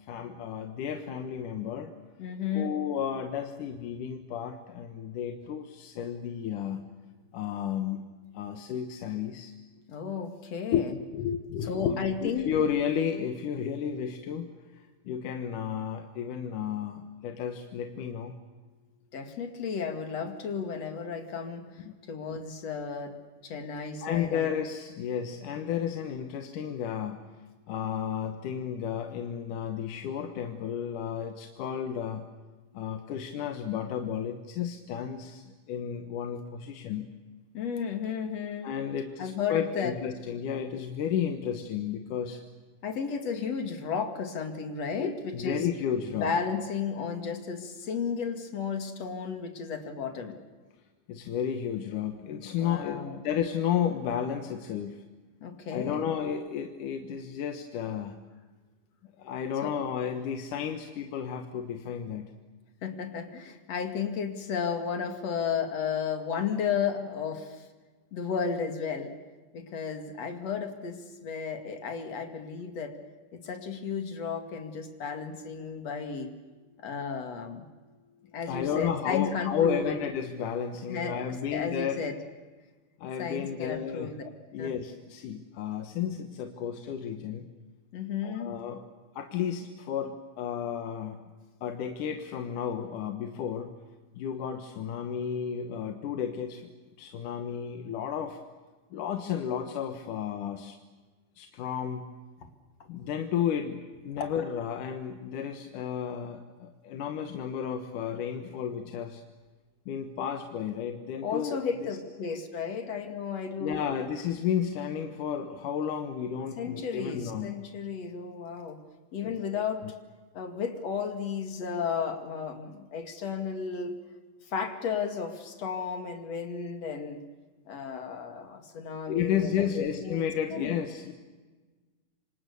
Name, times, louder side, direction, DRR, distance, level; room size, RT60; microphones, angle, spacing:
voice 1, 0.1-2.0 2.5-6.8 7.3-8.0 8.3-9.5 10.7-14.5 14.8-18.4 21.8-21.9 24.0-27.3 27.7-32.3 32.7-37.1 38.6-42.4 45.0-46.3 51.1-55.0 55.7-58.2 59.2-62.3 78.5-82.0 83.0-84.2 84.5-87.5 88.2-88.8 89.2-91.2 91.6-93.7 94.1-96.7 97.0-98.4 98.9-100.8 101.4-102.1 102.9-109.2 109.9-111.9 113.6-117.6 119.2-119.3 119.8-119.9 129.1-131.1, left 8 dB, 75° left, 6 dB, 2.8 m, -32 dB
voice 2, 2.2-2.8 9.9-10.9 11.6-12.5 19.1-23.2 23.4-24.5 37.5-38.7 39.2-39.9 42.8-45.7 46.1-50.4 52.6-53.2 55.4-56.0 59.6-59.7 62.8-67.6 68.1-69.2 69.5-73.0 73.3-76.3 76.8-77.7 78.3-80.0 80.9-82.2 83.2-84.3 84.6-84.7 87.9-88.5 104.2-104.3 111.2-113.8 116.6-118.8 119.1-119.9 120.3-124.0 124.5-127.2 127.7-130.2 130.5-130.8, left 6 dB, 55° left, 6 dB, 3.2 m, -33 dB
27.5 x 25.5 x 6.9 m, 1.3 s
omnidirectional pair, 3.7 m